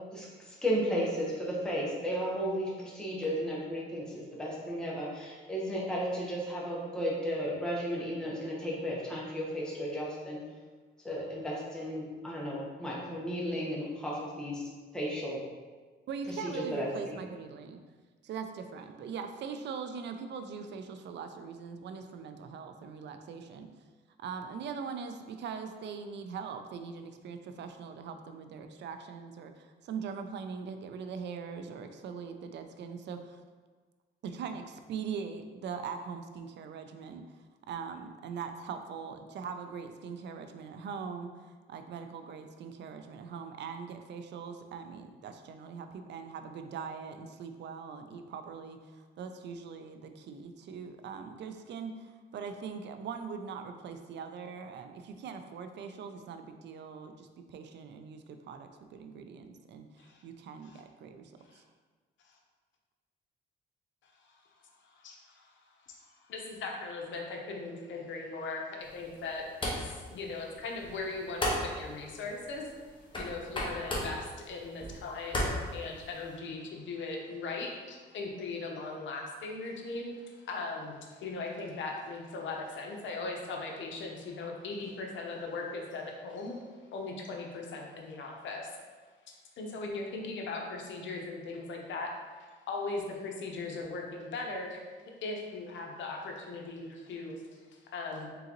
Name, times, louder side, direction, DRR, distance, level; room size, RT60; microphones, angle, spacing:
voice 1, 0.1-10.4 11.0-14.7 14.9-15.4 16.4-17.2, equal, 5° left, -5 dB, 1.0 m, -34 dB
voice 2, 16.1-17.8 18.2-23.7 24.2-33.4 34.2-37.3 37.7-61.6, right 6 dB, 60° right, 7 dB, 0.4 m, -41 dB
voice 3, 64.8-65.5 65.8-66.0 66.3-72.7 73.2-88.8 89.6-92.1 92.4-94.8 95.2-98.3, left 3 dB, 70° left, 1 dB, 0.7 m, -39 dB
sound 1, 68.8-76.3, left 1 dB, 25° left, 1.1 m, -37 dB
3.8 x 3.8 x 2.9 m, 1.4 s
cardioid pair, 90°, 20 cm